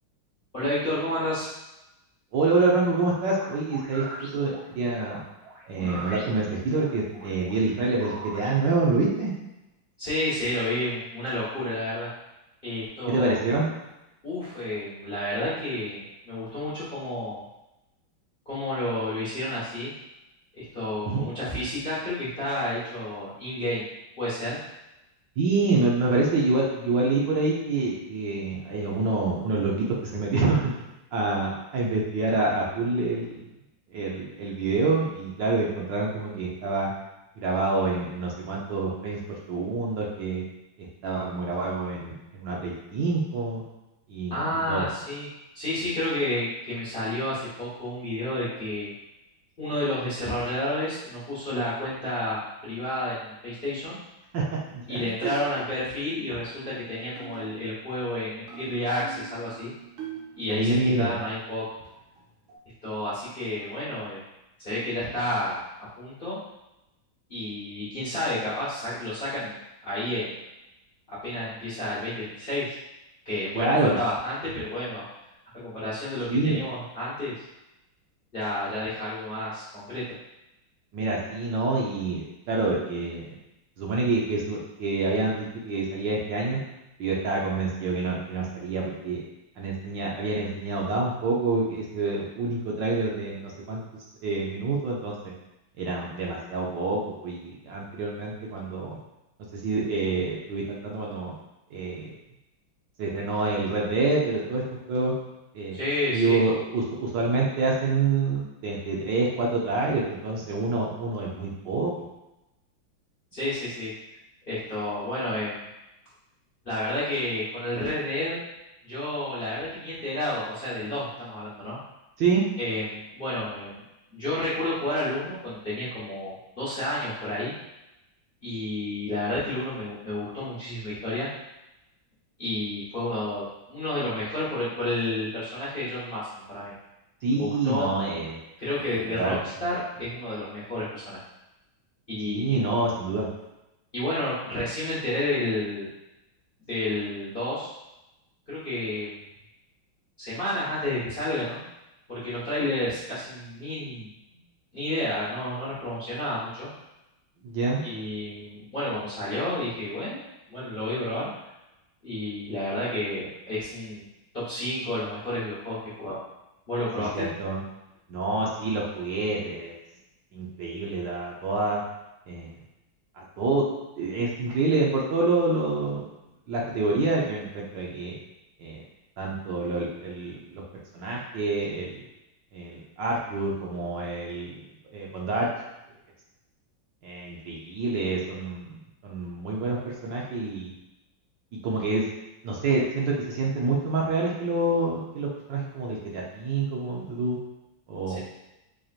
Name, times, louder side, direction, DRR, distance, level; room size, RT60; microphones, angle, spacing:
voice 1, 0.5-1.5 10.0-12.1 12.6-13.4 14.2-17.4 18.4-19.9 20.6-23.9 24.2-24.6 44.3-45.3 45.5-48.9 49.6-54.0 54.9-59.7 60.4-61.6 62.8-64.2 64.6-65.6 66.0-66.4 67.3-70.4 71.1-72.7 73.2-75.1 75.5-77.4 78.3-80.0 105.7-106.4 113.3-113.9 114.5-115.7 116.6-118.4 118.8-121.8 122.6-123.8 124.1-127.5 128.4-131.3 132.4-136.7 137.4-137.9 138.6-141.2 142.1-142.6 143.9-145.9 146.7-147.7 148.5-149.2 150.2-151.6 152.1-154.1 154.7-156.7 157.8-160.2 160.5-161.3 162.0-164.0 164.3-166.2 166.7-167.3 198.1-198.2, left 1 dB, 30° left, -11 dB, 1.1 m, -30 dB
voice 2, 2.3-4.0 4.3-5.2 5.7-9.3 13.1-13.6 21.1-21.3 25.4-30.7 31.1-33.5 33.9-36.9 37.4-40.4 40.8-43.6 44.1-44.4 44.7-44.9 54.3-55.3 60.5-61.1 73.5-74.0 76.3-76.6 80.9-83.2 83.8-86.6 87.0-89.2 89.6-93.8 94.2-95.3 95.8-99.0 99.5-101.4 101.7-102.1 103.0-105.2 105.5-105.8 106.1-111.9 122.2-122.4 137.2-138.4 139.1-139.4 142.2-143.3 157.4-157.8 167.0-167.6 168.1-169.7 170.3-171.8 172.3-172.5 173.2-173.6 174.0-176.0 176.5-178.2 178.6-178.8 179.2-180.6 180.9-182.0 182.5-184.6 184.9-185.5 187.0-188.8 189.0-190.7 191.6-192.0 192.4-197.4 197.9-198.2, right 3 dB, 70° right, -3 dB, 1.3 m, -27 dB
sound 1, 3.2-8.5, right 2 dB, 45° right, 0.9 m, -41 dB
sound 2, 56.0-56.3 56.7-57.8 58.5-61.0 61.8-62.6, right 5 dB, 85° right, 1.7 m, -43 dB
4.9 x 2.9 x 2.4 m, 0.92 s
omnidirectional pair, 2.2 m